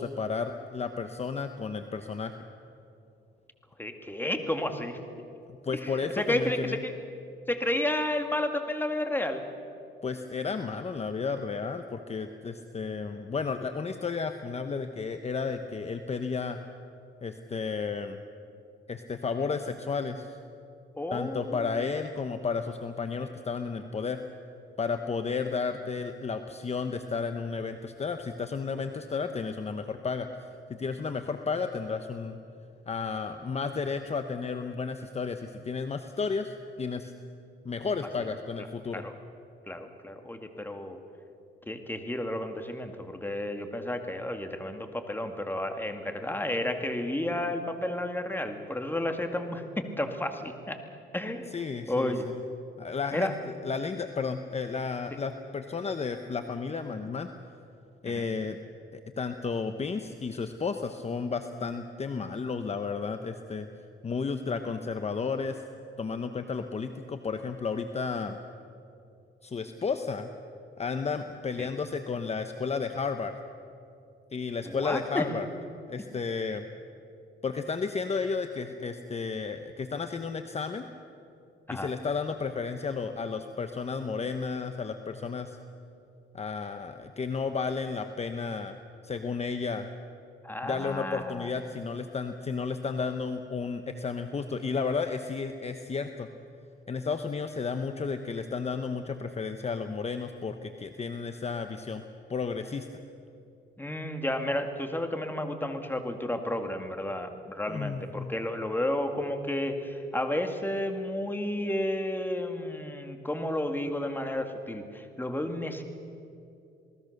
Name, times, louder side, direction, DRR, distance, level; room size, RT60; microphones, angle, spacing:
voice 1, 0.0-2.3 5.6-6.8 10.0-16.6 17.2-18.2 18.9-20.3 21.1-24.2 24.8-32.4 32.9-37.1 37.6-39.0 51.5-52.4 52.8-53.3 53.6-57.3 58.0-58.6 58.9-63.7 64.0-65.6 66.0-68.4 69.4-70.3 70.8-73.3 74.3-75.5 75.9-76.7 77.4-80.9 81.7-85.6 86.3-88.8 89.0-89.9 90.6-96.3 96.9-102.0 102.3-102.9 107.7-108.3, left 5 dB, 30° left, 8 dB, 1.1 m, -32 dB
voice 2, 3.8-5.0 5.7-6.9 7.5-9.4 21.0-21.8 38.2-38.3 38.9-39.2 39.7-41.0 41.7-50.8 51.1-51.5 51.9-52.3 53.1-53.3 55.1-55.2 58.1-58.3 71.6-71.7 74.6-75.3 81.7-81.9 90.4-91.5 103.8-115.8, left 1 dB, 10° left, 6 dB, 2.2 m, -32 dB
27.5 x 19.0 x 6.7 m, 2.6 s
cardioid pair, 90°, 20 cm